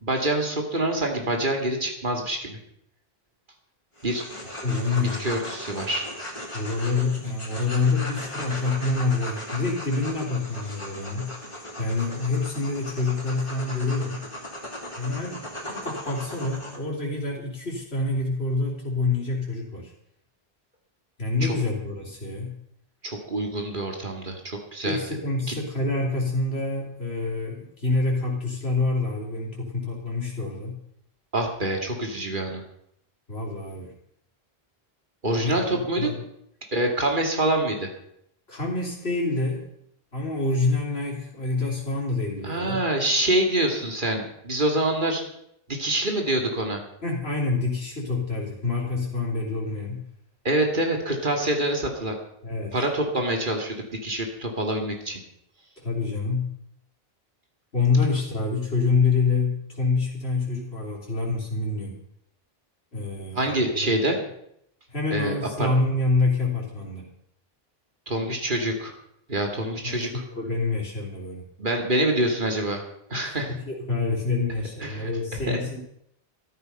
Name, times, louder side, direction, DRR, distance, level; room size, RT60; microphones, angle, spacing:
voice 1, 0.0-2.6 4.0-4.2 5.0-6.1 21.4-21.5 23.0-25.0 25.5-25.6 31.3-32.6 35.2-36.1 36.7-37.9 42.4-45.2 45.7-46.8 50.4-52.1 52.7-55.2 63.3-64.2 65.1-65.7 68.1-68.9 69.3-70.1 71.6-72.8 73.1-73.5 74.8-75.6, right 1 dB, 55° right, 2 dB, 2.8 m, -26 dB
sound 1, 4.0-16.8, left 1 dB, 30° left, 2.8 m, -37 dB
voice 2, 4.4-5.2 6.5-11.3 11.8-14.2 15.0-19.9 21.2-22.6 24.8-30.8 33.3-33.9 35.4-35.6 36.0-36.2 38.5-39.7 40.1-42.8 47.0-50.0 52.4-52.8 55.8-56.5 57.7-62.0 62.9-63.9 64.9-67.1 69.8-71.4 73.6-75.8, left 3 dB, 85° left, -3 dB, 3.5 m, -27 dB
13.5 x 13.0 x 5.6 m, 0.75 s
omnidirectional pair, 1.0 m